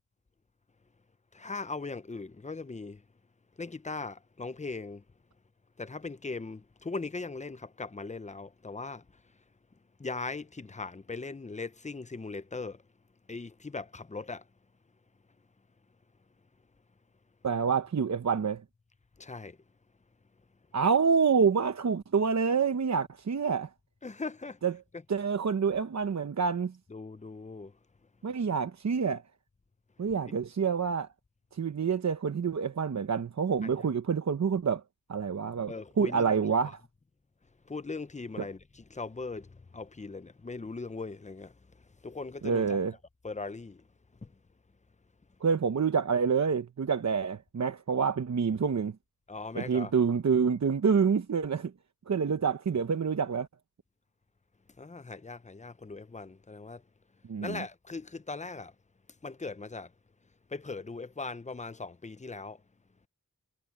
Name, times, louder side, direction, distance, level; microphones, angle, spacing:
voice 1, 1.3-3.0 3.6-5.0 5.8-9.0 10.0-12.8 13.3-14.5 19.2-19.6 24.0-24.6 26.9-27.8 33.6-33.7 35.7-36.4 37.7-41.5 42.0-42.8 43.2-43.8 44.2-44.3 49.3-49.9 54.8-56.8 57.4-58.7 59.2-59.9 60.5-62.6, left 3 dB, 20° left, 0.8 m, -39 dB
voice 2, 17.4-18.6 20.7-23.7 24.6-24.7 25.1-26.7 28.2-29.2 30.0-31.1 31.5-34.8 35.1-36.8 42.4-42.9 45.4-49.0 49.5-51.7 52.1-53.5 57.3-57.6, right 6 dB, 55° right, 1.0 m, -27 dB
wide cardioid pair, 85°, 32 cm